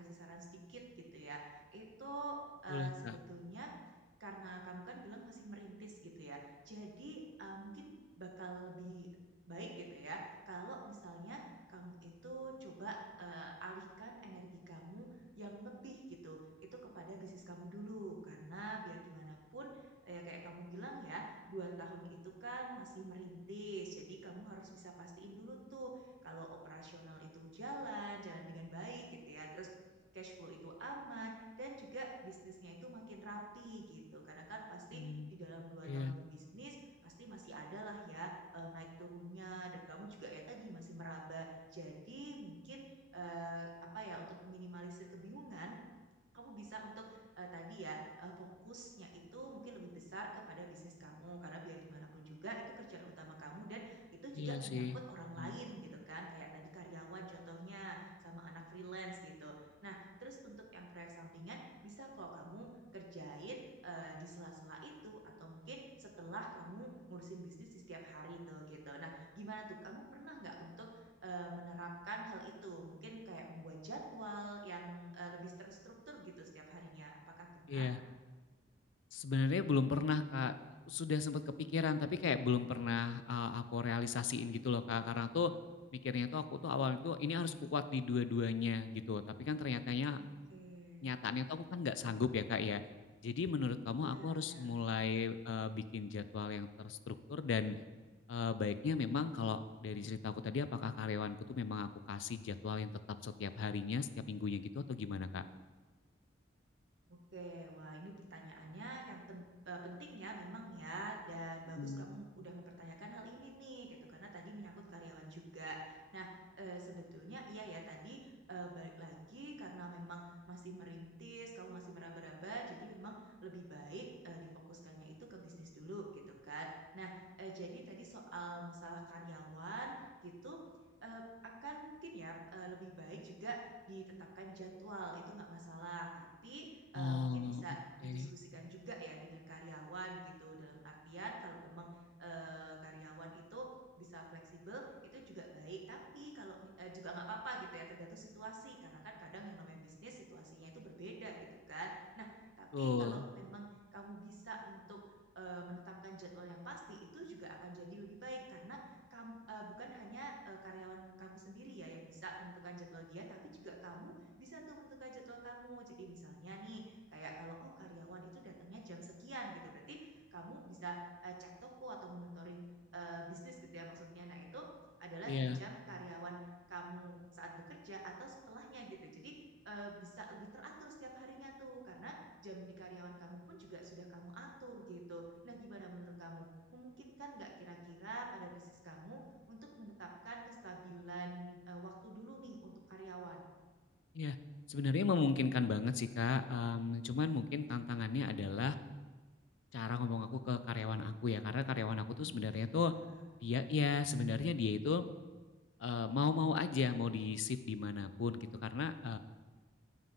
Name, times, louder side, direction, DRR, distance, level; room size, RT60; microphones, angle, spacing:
voice 1, 0.0-3.7 4.2-9.1 9.5-11.4 11.7-15.1 15.3-29.7 30.1-35.0 35.3-36.7 37.0-42.8 43.1-45.8 46.3-59.6 59.8-77.9 90.2-91.1 94.0-94.8 107.1-129.9 130.2-130.6 131.0-137.8 138.0-141.9 142.2-143.7 144.0-151.4 151.7-152.3 152.6-155.0 155.3-158.8 159.1-166.8 167.1-172.6 172.9-174.7 175.0-179.4 179.6-182.2 182.4-189.2 189.5-193.5 202.2-203.2, right 2 dB, 80° right, 1 dB, 1.4 m, -48 dB
voice 2, 2.7-3.2 34.9-35.3 35.9-36.1 54.4-54.9 55.4-55.6 77.7-78.0 79.1-80.5 80.9-85.5 85.9-90.2 91.0-92.8 93.2-97.8 98.3-102.9 103.2-105.5 111.8-112.1 137.0-137.6 138.0-138.3 152.7-153.3 175.3-175.6 194.1-194.4 194.7-198.8 199.7-202.9 203.4-205.1 205.8-209.2, left 5 dB, 85° left, 13 dB, 0.4 m, -36 dB
10.5 x 5.6 x 3.8 m, 1.3 s
head